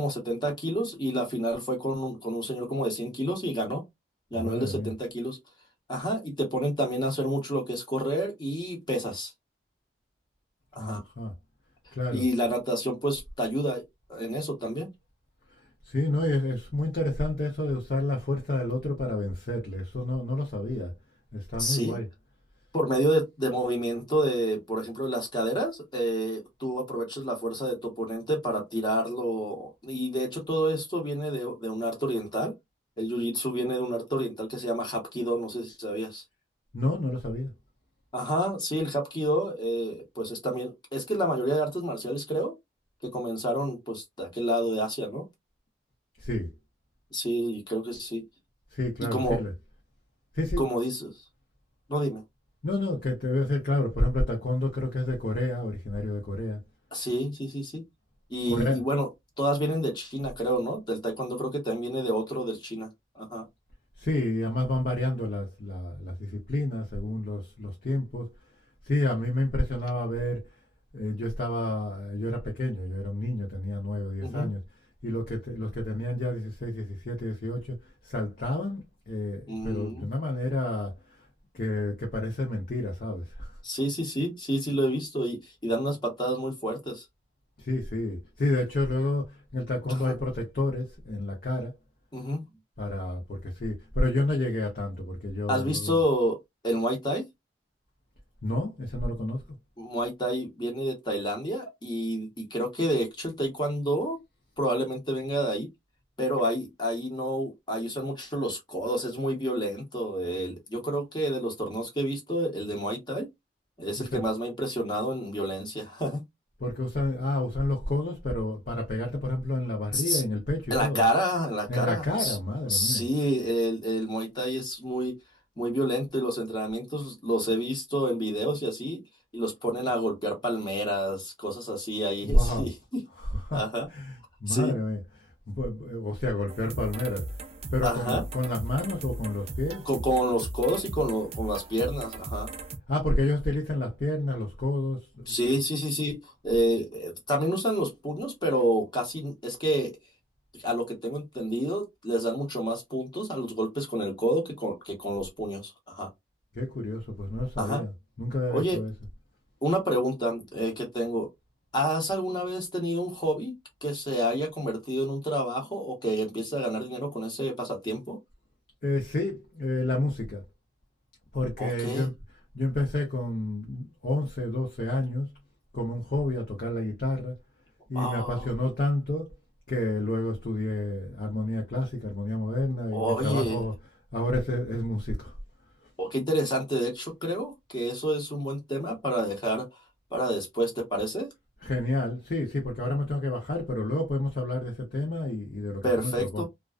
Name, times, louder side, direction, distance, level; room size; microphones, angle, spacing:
voice 1, 0.0-3.8 4.3-5.4 5.9-9.3 10.7-11.0 12.1-13.8 14.1-14.9 21.6-22.0 22.7-32.5 33.0-36.2 38.1-42.5 43.0-45.3 47.1-48.2 49.1-49.4 50.6-51.1 51.9-52.2 56.9-57.8 58.3-59.1 59.4-62.9 63.2-63.5 74.2-74.5 79.5-80.1 83.6-87.0 89.8-90.1 92.1-92.5 95.5-96.4 96.6-97.3 99.8-104.2 104.6-105.7 106.2-113.3 113.8-116.2 119.9-120.2 120.7-122.4 122.7-125.1 125.6-129.0 129.3-133.0 133.5-133.9 134.5-134.7 137.8-138.2 139.9-142.5 145.3-150.0 150.6-156.1 157.6-157.9 158.5-158.8 159.6-161.3 161.7-163.5 163.8-168.2 171.6-172.1 177.9-178.5 182.9-183.6 186.0-189.7 190.1-191.3 195.8-196.4, equal, 25° left, 0.9 m, -29 dB
voice 2, 4.3-4.9 10.8-11.3 11.9-12.2 15.8-20.9 21.3-22.1 36.7-37.5 46.2-46.5 48.7-49.5 50.3-50.6 52.6-56.6 58.5-58.8 64.0-68.3 68.8-70.5 70.9-74.6 75.0-77.7 78.0-80.9 81.5-83.5 87.6-91.7 92.8-96.0 98.4-99.4 114.1-114.2 116.6-121.0 121.7-123.0 132.2-132.7 133.5-133.6 133.9-135.0 135.5-137.4 137.7-139.9 142.9-145.3 156.5-157.9 158.2-158.9 168.8-170.4 171.3-172.1 172.5-175.3 175.7-177.3 177.9-179.3 179.7-183.7 184.1-185.3 191.6-196.4, left 1 dB, 55° left, 0.6 m, -29 dB
sound 1, 136.5-142.8, right 2 dB, 35° right, 0.4 m, -37 dB
2.4 x 2.3 x 2.3 m
head